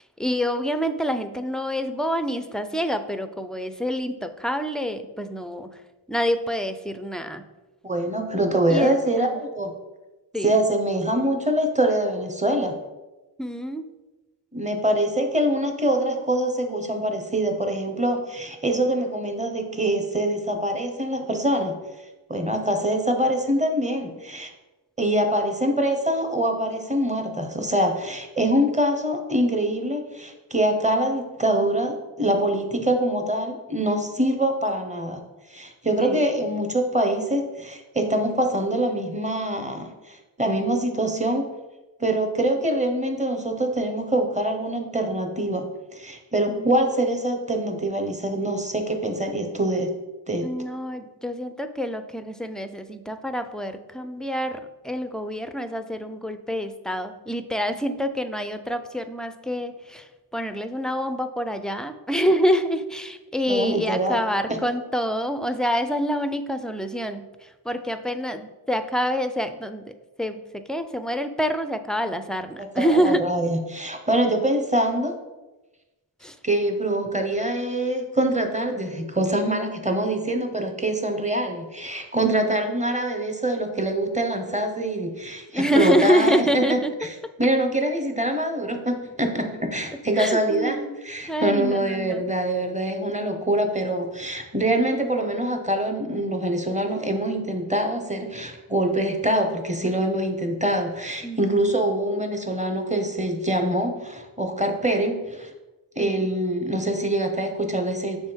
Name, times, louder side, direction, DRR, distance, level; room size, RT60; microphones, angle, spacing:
voice 1, 0.2-5.8 6.1-7.4 8.7-9.4 10.3-10.5 13.4-13.9 36.0-36.2 46.5-46.7 50.4-69.9 70.2-70.4 70.7-73.3 76.2-76.4 82.2-82.5 85.5-86.9 90.2-91.0 91.3-92.2 101.2-101.7 106.0-106.3, equal, ahead, 9 dB, 0.3 m, -26 dB
voice 2, 7.8-9.7 10.4-12.7 14.5-21.7 22.3-24.5 25.0-35.2 35.5-41.5 42.0-45.7 45.9-49.9 50.3-50.5 63.5-64.2 64.5-64.6 72.8-75.1 76.4-87.1 87.4-90.8 91.0-105.5 106.0-108.2, right 1 dB, 15° right, 5 dB, 0.8 m, -24 dB
6.1 x 3.5 x 4.4 m, 1.1 s
wide cardioid pair, 60°, 42 cm